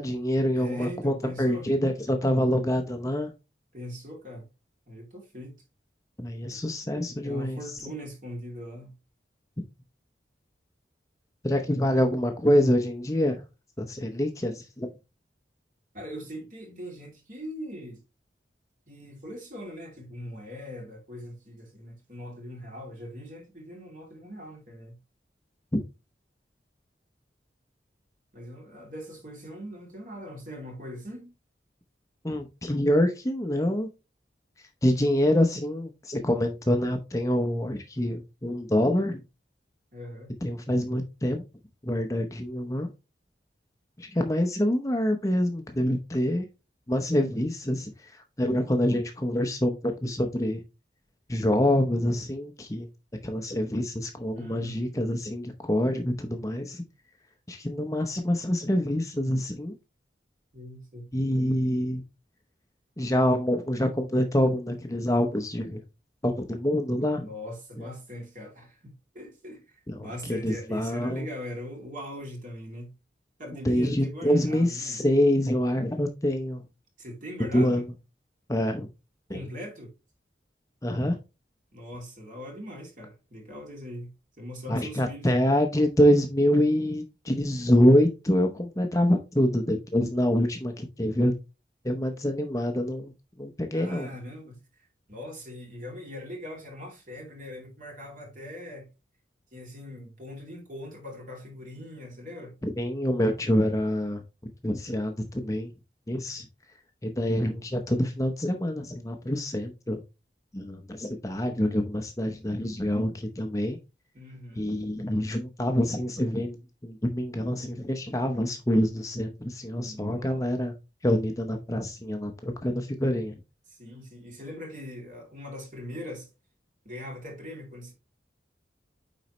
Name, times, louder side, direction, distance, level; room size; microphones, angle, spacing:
voice 1, 0.0-3.3 6.2-7.6 11.4-13.4 13.8-14.9 25.7-25.8 32.2-33.9 34.8-39.2 40.4-41.4 41.8-42.9 44.0-46.5 46.9-48.1 48.4-50.6 51.3-52.9 53.2-56.8 57.5-59.7 61.1-62.0 63.0-65.8 66.2-67.3 67.8-67.9 69.9-71.3 73.6-76.6 77.5-77.8 78.5-78.9 79.3-79.4 80.8-81.2 84.7-91.3 91.8-93.1 93.4-94.1 102.6-104.2 104.6-105.7 106.1-106.5 107.0-110.0 110.5-113.8 114.6-120.7 121.0-123.3, equal, 20° left, 0.7 m, -26 dB
voice 2, 0.5-1.7 3.7-4.5 4.9-5.6 7.2-8.9 15.9-18.0 18.9-25.0 28.3-31.3 39.9-40.3 54.3-54.8 60.5-61.1 67.2-72.9 73.4-75.0 77.0-77.8 79.3-79.9 81.7-85.3 93.7-98.9 99.5-102.6 114.1-114.6 119.8-120.4 123.7-126.3 126.8-127.9, equal, 45° right, 2.8 m, -41 dB
9.2 x 4.1 x 3.1 m
head